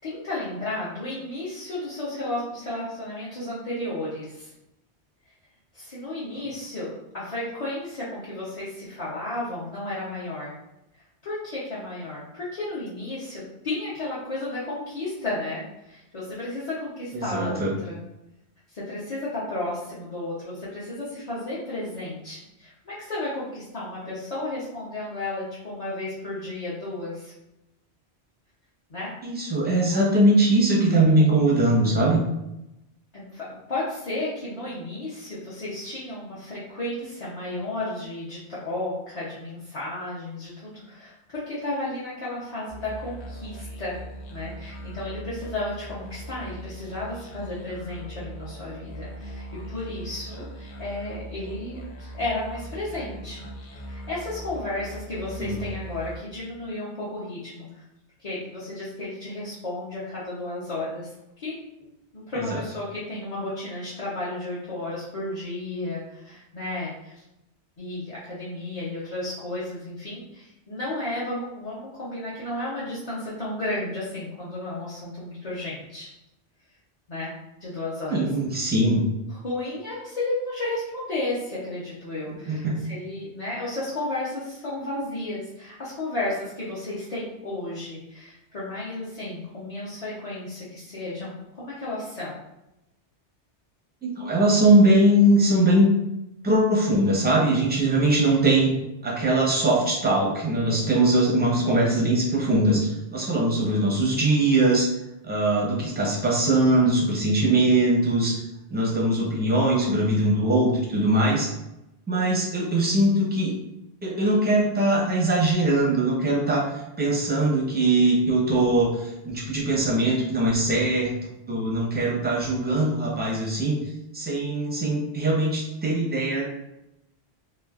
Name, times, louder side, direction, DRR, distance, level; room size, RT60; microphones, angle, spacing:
voice 1, 0.0-4.5 5.7-10.5 11.2-18.0 18.7-27.3 28.9-29.1 29.6-30.0 33.1-44.0 44.3-53.4 53.7-57.8 58.2-61.6 62.1-67.2 67.8-76.1 77.1-77.3 77.6-78.2 79.4-92.3 101.3-101.6 108.9-109.4, left 2 dB, 40° left, -9 dB, 0.7 m, -33 dB
voice 2, 17.1-17.7 29.2-32.2 55.4-55.6 62.4-62.6 78.1-79.0 82.5-82.8 94.0-95.9 96.4-98.7 99.0-104.9 105.2-108.4 108.7-111.5 112.1-113.5 114.0-121.1 121.5-123.8 124.1-126.5, right 1 dB, 15° right, -4 dB, 0.4 m, -21 dB
sound 1, 42.7-56.2, right 1 dB, 75° left, 0.8 m, -40 dB
3.2 x 2.4 x 2.4 m, 0.90 s
omnidirectional pair, 1.2 m